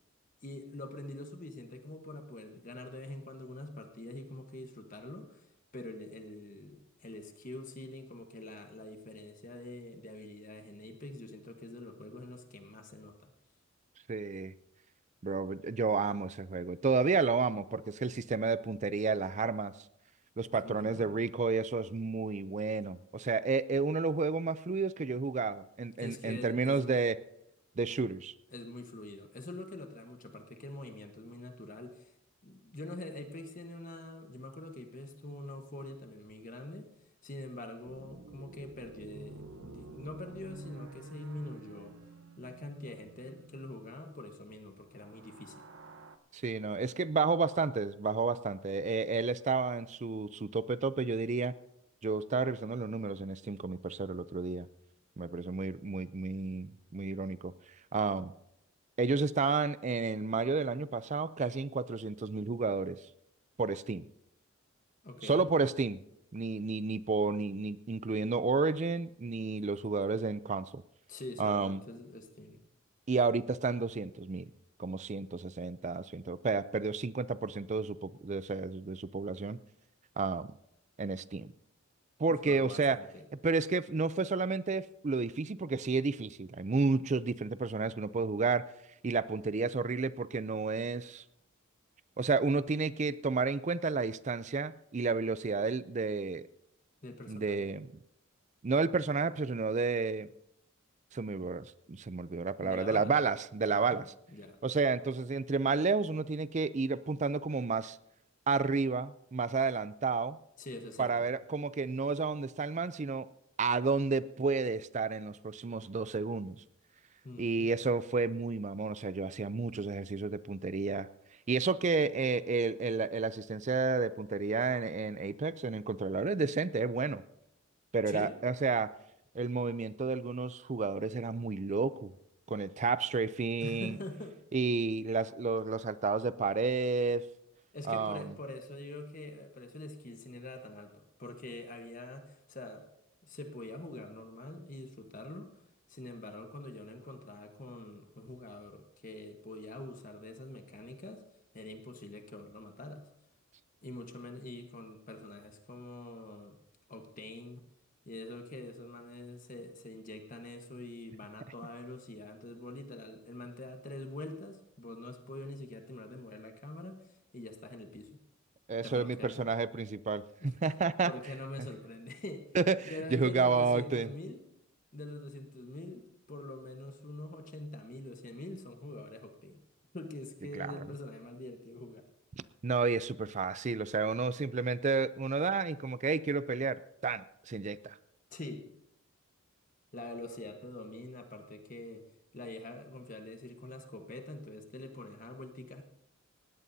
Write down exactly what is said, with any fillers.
Y lo aprendí lo suficiente como para poder ganar de vez en cuando algunas partidas y como que disfrutarlo, pero el, el, el skill ceiling, como que la, la diferencia de, de habilidades en Apex, yo siento que es de los juegos en los que más se nota. Sí, bro, yo amo ese juego. Todavía lo amo porque es que el sistema de puntería, las armas, los Es muy patrones de bueno. recoil, eso es muy bueno. O sea, es, es uno de los juegos más fluidos que yo he jugado en, Es en, en que es, términos es de, de shooters. Es muy fluido. Eso es lo que lo trae mucho. Aparte que el movimiento es muy natural. Yo no sé, Apex tiene una. Yo me acuerdo que Apex tuvo una euforia también muy grande. Sin embargo, como que perdió. No perdió, sino que se disminuyó la cantidad de gente que lo jugaba por eso mismo, porque era muy difícil. Sí, no, es que bajó bastante, bajó bastante. Eh, él estaba en su, su tope tope, yo diría. Yo estaba revisando los números en Steam con mi parcero el otro día. Me pareció muy, muy, muy, muy irónico. Ah, ellos estaban en mayo del año pasado casi en cuatrocientos mil jugadores por Steam. Ok. Solo por Steam, ni, ni, ni, por, ni, ni incluyendo Origin, ni los jugadores en console. Sí, Um, solamente es Steam. y ahorita está en doscientos mil, como ciento sesenta, cien, pe- perdió cincuenta por ciento de su, po- de, o sea, de su población um, en Steam. Porque, Bajó o sea, bastante. pero es que no fue solamente lo difícil, porque sí es difícil. Hay muchos diferentes personajes que uno puede jugar y la puntería es horrible porque no es, o sea, uno tiene que tomar en cuenta la distancia y la velocidad del, de, Del personaje. de, no del personaje, pero sino de, se me olvidó, se me olvidó la De palabra, la de las bala. balas, de las balas. Ya. O sea, entonces, entre más lejos uno tiene que ir apuntando como más arriba, más adelantado, Sí, eso es para cierto. ver como que no es a dónde está el man, sino a dónde puede estar en los próximos dos segundos. Y Mm. eso fue muy mamón, o sea, yo hacía muchos ejercicios de puntería. Y eso que eh, el, el- el asistencia de puntería en, en Apex, en el controlador, es decente, es bueno. Pero era, ¿Sí? o sea, el movimiento de algunos jugadores era muy loco, con el tap strafing y las, los, los saltados de pared. Es que por, e- um, por eso digo que, por eso el skill sin era tan alto, porque había, o sea, se podía jugar normal y disfrutarlo, sin embargo, cuando yo lo encontraba con un jugador que podía abusar de esas mecánicas, era imposible que vos lo mataras. Y mucho menos, y con personajes como Octane, y eso que esos manes se, se inyectan eso y van a toda velocidad. Entonces vos literal, el man te da tres vueltas, vos no has podido ni siquiera terminar de mover la cámara y ya estás en el piso. Eso es Por mi qué, personaje principal. por qué no me sorprende. Yo Yo de los jugaba doscientos Octane. mil, de los doscientos mil, por lo menos unos ochenta mil o cien mil son jugadores Octane. Porque es Y que es el claro. personaje más divertido de jugar. No, y es súper fácil. O sea, uno simplemente, uno da y como que, hey, quiero pelear. Tan, se inyecta. Sí. La velocidad te domina, aparte que la vieja confiable es ir con la escopeta, entonces te le pones a vueltica.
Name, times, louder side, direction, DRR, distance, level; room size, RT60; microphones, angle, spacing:
voice 1, 0.4-5.5 5.7-13.3 20.5-21.1 26.0-27.0 28.5-32.1 32.4-36.9 37.2-41.9 42.4-45.6 65.0-65.4 71.1-72.6 82.3-83.3 97.0-97.7 102.6-103.2 103.7-104.0 104.3-104.6 110.6-111.3 117.2-117.7 128.1-128.4 133.6-134.4 137.7-142.9 143.2-145.5 145.9-151.2 151.5-153.0 153.8-156.6 156.9-157.6 158.1-168.1 168.8-169.5 170.4-170.5 171.0-172.4 172.8-174.4 174.9-179.6 179.9-182.0 188.3-188.7 189.9-192.0 192.3-195.8, left 1 dB, 40° left, 5 dB, 1.2 m, -45 dB
voice 2, 14.1-14.5 15.2-19.7 20.4-27.2 27.8-28.3 46.3-51.5 52.0-54.7 55.2-57.5 57.9-58.3 59.0-63.0 63.6-64.0 65.2-66.0 66.3-70.8 71.4-71.8 73.1-74.5 74.8-79.6 80.2-80.5 81.0-81.5 82.2-83.0 83.4-88.6 89.0-91.2 92.2-96.4 97.3-97.9 98.6-100.3 101.1-104.0 104.6-108.0 108.5-110.4 111.0-113.3 113.6-116.6 117.4-121.1 121.5-127.2 127.9-128.9 129.3-132.1 132.5-134.0 134.5-137.2 137.9-138.3 168.7-171.1 172.5-174.1 180.5-180.8 182.4-188.0, right 4 dB, 35° right, 16 dB, 0.4 m, -31 dB
sound 1, 37.8-43.9 44.9-46.2, right 2 dB, 75° right, 0.9 m, -50 dB
19.5 x 16.5 x 2.7 m, 0.81 s
head